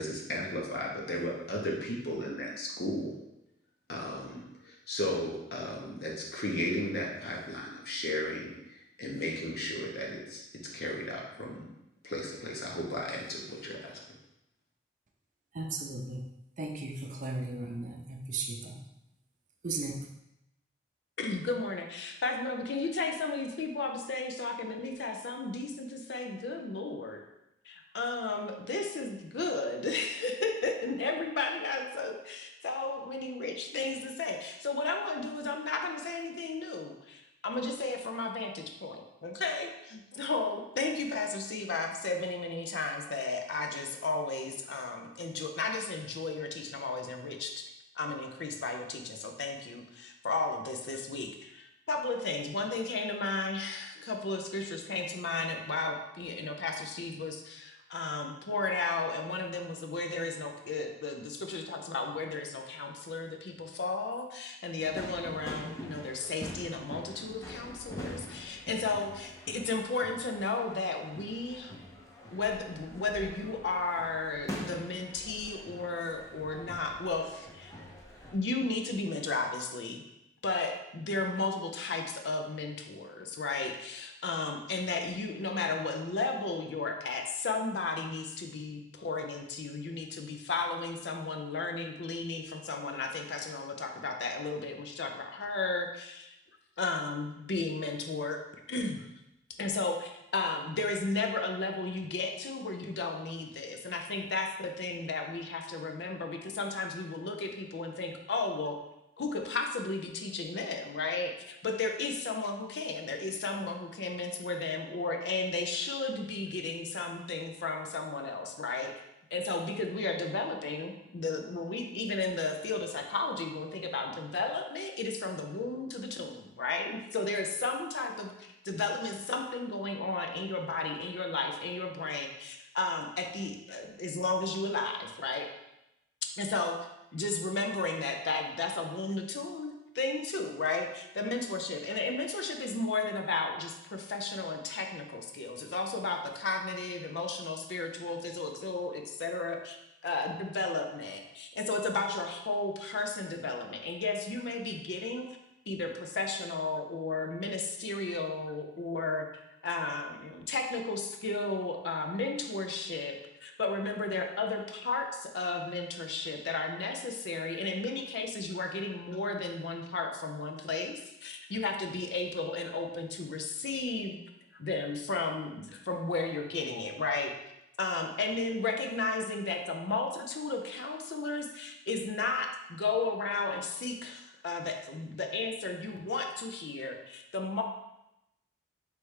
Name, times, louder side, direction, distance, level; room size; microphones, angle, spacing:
voice 1, 0.0-3.1 3.9-10.4 10.7-11.7 12.0-14.0, left 1 dB, 60° left, 0.9 m, -35 dB
voice 2, 15.5-16.2 16.6-18.8 19.6-20.0, right 3 dB, 45° right, 0.5 m, -36 dB
voice 3, 21.2-27.2 27.7-47.7 48.0-71.7 72.3-77.7 78.3-80.0 80.4-96.3 96.8-98.4 98.7-99.1 99.6-108.8 109.2-118.9 119.3-135.5 136.4-136.8 137.1-149.8 150.0-155.4 155.7-159.3 159.6-174.2 174.5-177.3 177.8-187.6, left 3 dB, 80° left, 0.5 m, -34 dB
sound 1, 64.8-78.3, equal, 20° left, 0.5 m, -45 dB
3.4 x 3.2 x 4.6 m
head